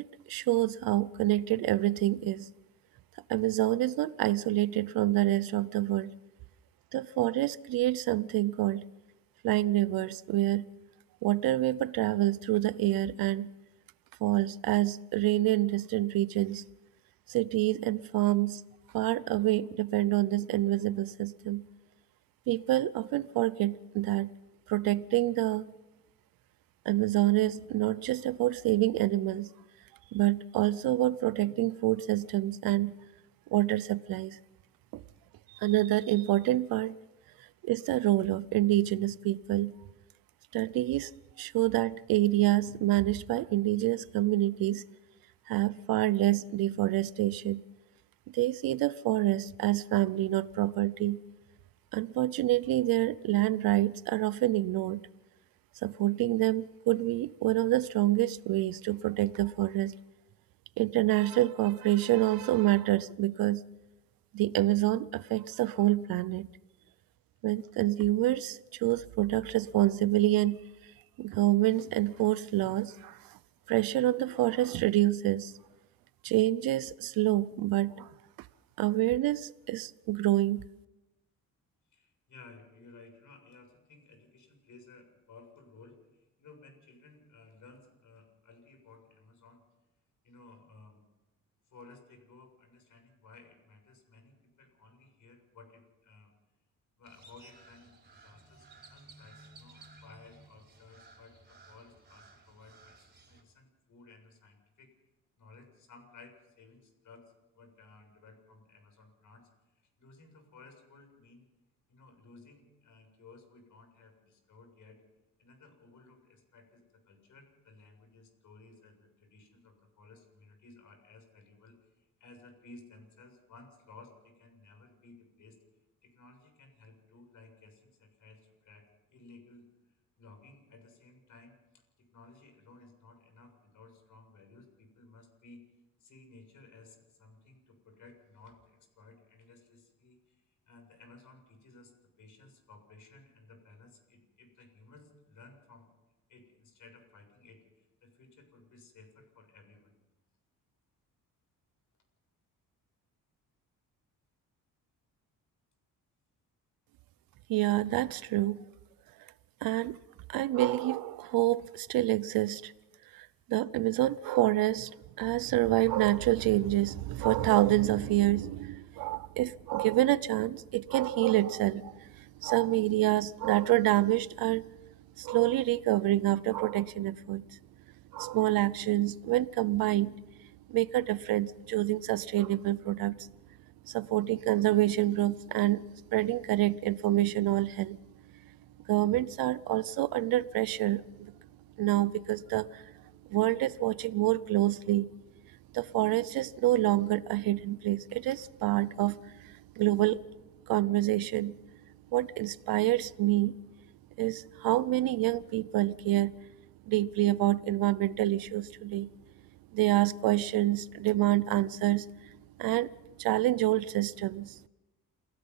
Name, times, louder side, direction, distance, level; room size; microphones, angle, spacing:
voice 1, 0.0-2.5 3.3-6.1 6.9-8.8 9.4-10.7 11.2-13.5 14.2-16.6 17.3-18.6 18.9-21.7 22.5-24.3 24.7-25.6 26.9-29.5 30.1-33.0 33.5-34.4 34.9-35.0 35.5-36.9 37.6-39.7 40.5-41.1 41.4-44.8 45.5-47.6 48.3-51.2 51.9-55.1 55.8-59.9 60.8-63.6 64.3-66.5 67.4-70.6 71.2-73.2 73.7-75.5 76.2-78.1 78.8-80.6 157.5-158.6 159.6-160.0 160.3-162.7 163.1-164.9 165.2-172.1 172.4-174.6 175.2-177.4 178.1-180.1 180.7-183.3 183.9-185.8 186.1-188.0 188.9-191.3 191.8-192.8 193.3-195.1 195.7-200.2 200.7-201.6 202.1-203.6 204.2-206.3 206.9-209.1 209.7-212.0 212.6-212.9 213.2-214.6, right 16 dB, 75° right, 0.7 m, -27 dB
voice 2, 81.9-89.6 90.2-91.0 91.7-96.3 97.0-103.0 103.3-104.9 105.4-109.5 110.0-111.5 111.9-115.0 115.4-125.6 126.0-129.7 130.2-131.6 132.0-135.6 136.0-140.2 140.7-141.9 142.2-145.9 146.3-149.9, left 3 dB, 60° left, 7.2 m, -56 dB
Crow, 97.0-103.4, right 3 dB, 30° right, 4.8 m, -56 dB
28.5 x 17.5 x 5.6 m
cardioid pair, 100°, 35 cm